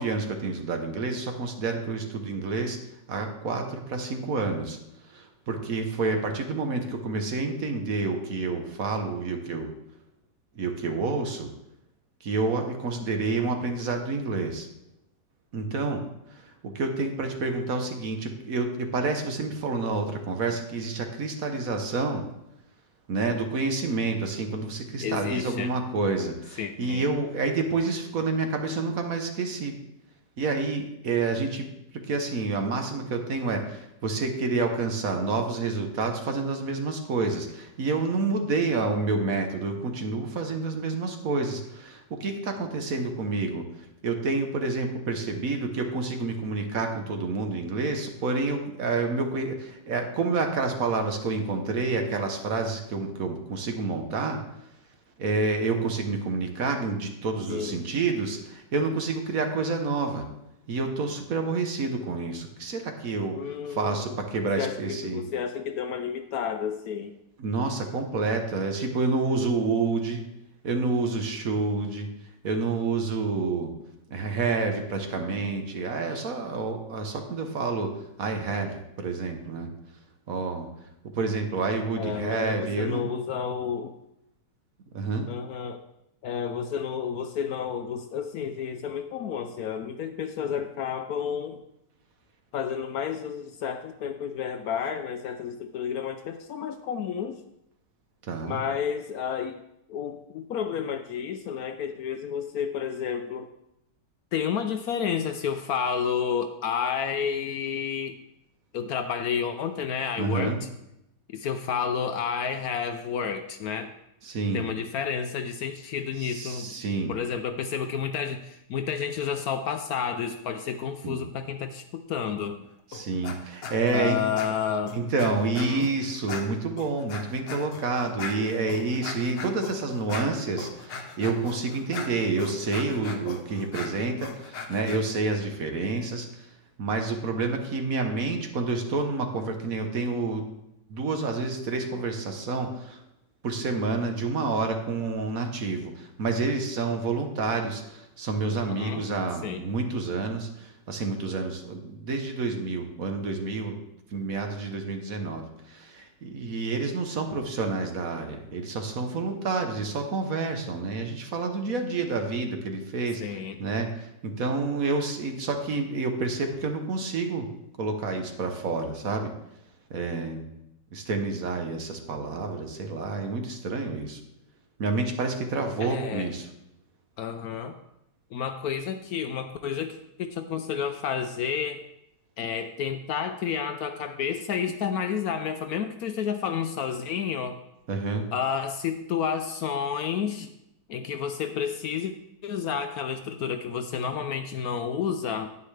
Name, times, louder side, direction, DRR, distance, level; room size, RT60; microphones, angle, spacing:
voice 1, 0.0-2.8 3.1-4.8 5.1-9.7 10.6-11.5 12.2-14.7 15.5-16.0 16.3-22.2 23.1-29.7 30.4-31.7 31.9-54.4 55.2-60.3 60.7-63.4 63.7-65.2 67.4-70.2 70.6-72.1 72.4-73.7 74.1-77.9 78.2-79.7 80.3-80.7 81.1-83.0 84.9-85.3 98.3-98.6 110.2-110.6 114.2-114.7 116.2-117.1 121.0-121.2 122.9-124.2 124.9-136.5 136.8-140.4 140.9-143.0 143.4-153.8 154.1-167.5 167.8-169.3 169.9-170.4 170.9-174.2 174.8-176.5 187.9-188.3, right 3 dB, 55° right, 5 dB, 1.3 m, -29 dB
voice 2, 25.0-25.7 26.6-27.1 57.5-57.9 63.3-64.2 64.6-67.1 82.0-83.9 85.3-85.8 86.2-91.6 92.5-97.4 98.4-99.6 99.9-103.5 104.3-108.2 108.7-110.7 111.3-113.9 114.5-116.7 117.1-122.6 123.9-125.0 125.6-125.9 148.7-149.0 149.4-149.6 163.2-163.6 175.8-176.3 177.2-177.8 178.3-181.8 182.4-187.6 188.3-190.5 190.9-192.1 192.4-195.5, left 7 dB, 70° left, 8 dB, 0.9 m, -30 dB
sound 1, 122.9-123.4 123.6-124.0 124.4-125.9 126.3-135.0, left 5 dB, 85° left, 1.7 m, -38 dB
9.5 x 9.4 x 3.3 m, 0.84 s
omnidirectional pair, 1.9 m